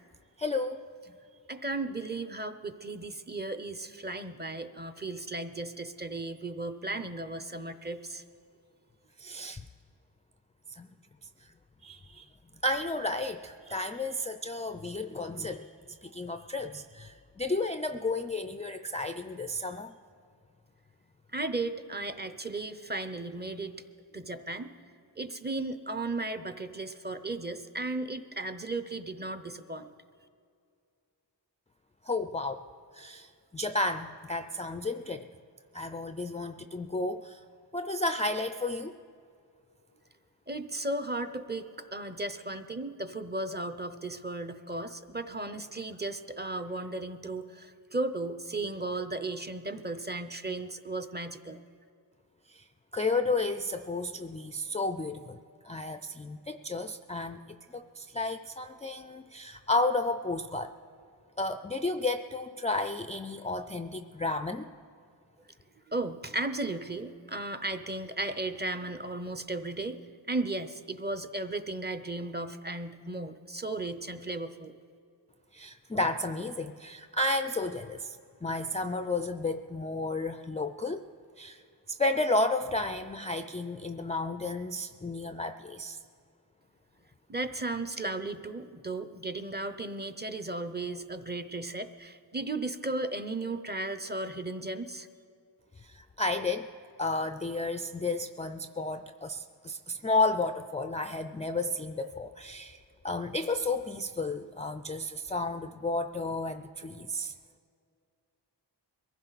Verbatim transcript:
Hello. I can't believe how quickly this year is flying by. Uh, feels like just yesterday we were planning our summer trips. Summer trips. I know, right? Time is such a weird concept. Speaking of trips, did you end up going anywhere exciting this summer? I did. I actually finally made it to Japan. It's been on my bucket list for ages and it absolutely did not disappoint. Oh, wow. Japan, that sounds incredible. I've always wanted to go. What was the highlight for you? It's so hard to pick uh, just one thing. The food was out of this world, of course, but honestly, just uh, wandering through Kyoto, seeing all the Asian temples and shrines was magical. Kyoto is supposed to be so beautiful. I have seen pictures and it looks like something out of a postcard. Uh, did you get to try any authentic ramen? Oh, absolutely. Uh, I think I ate ramen almost every day. And yes, it was everything I dreamed of and more. So rich and flavorful. That's amazing. I am so jealous. My summer was a bit more local. Spent a lot of time hiking in the mountains near my place. That sounds lovely too, though getting out in nature is always a great reset. Did you discover any new trails or hidden gems? I did. Uh, there's this one spot, a, s- a s- a small waterfall I had never seen before. Um, it was so peaceful, um, just the sound of the water and the trees.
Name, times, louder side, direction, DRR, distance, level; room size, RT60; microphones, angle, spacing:
voice 1, 0.4-0.8 9.2-9.6 10.8-10.9 11.8-12.3 12.6-19.9 32.0-32.6 32.9-35.3 35.7-37.4 37.7-39.0 52.5-52.6 52.9-55.4 55.6-57.4 57.7-60.7 61.4-64.7 75.5-81.0 81.4-81.6 81.9-86.0 95.8-96.7 97.0-107.3, left 2 dB, 15° left, 8 dB, 0.3 m, -32 dB
voice 2, 1.5-8.2 21.3-23.8 24.1-24.7 25.2-29.9 40.5-51.6 65.9-70.0 70.3-74.7 87.3-95.1, right 2 dB, 25° right, 9 dB, 0.7 m, -35 dB
22.5 x 15.5 x 4.0 m, 2.3 s
wide cardioid pair, 100°, 43 cm